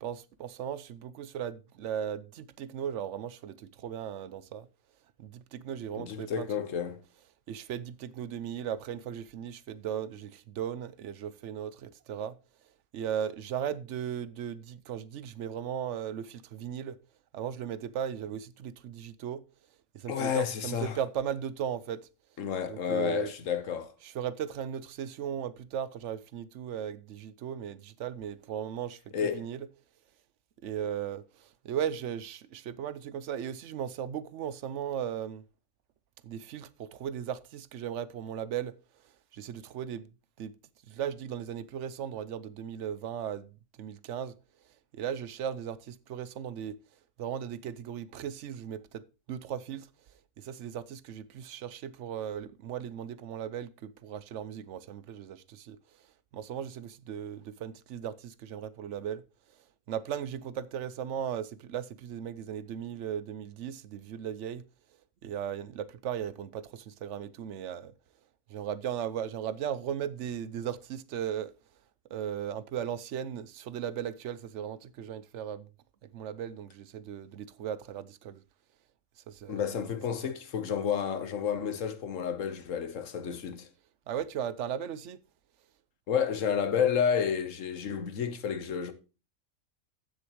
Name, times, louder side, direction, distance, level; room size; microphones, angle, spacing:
voice 1, 0.0-4.7 5.2-6.5 7.5-12.3 12.9-17.0 17.3-19.4 19.9-22.1 22.7-23.3 24.0-29.7 30.6-35.4 36.2-38.7 39.3-40.1 40.4-40.5 40.9-44.3 44.9-46.8 47.2-49.9 50.4-55.8 56.3-59.2 59.9-64.6 65.2-67.9 68.5-71.5 72.1-75.7 76.0-78.4 79.3-79.6 80.2-80.3 84.1-85.2, right 9 dB, 75° right, 0.9 m, -37 dB
voice 2, 6.0-7.0 20.1-21.0 22.4-23.9 29.1-29.5 79.5-83.7 86.1-88.9, left 7 dB, 90° left, 1.4 m, -30 dB
15.0 x 6.6 x 3.0 m
omnidirectional pair, 1.3 m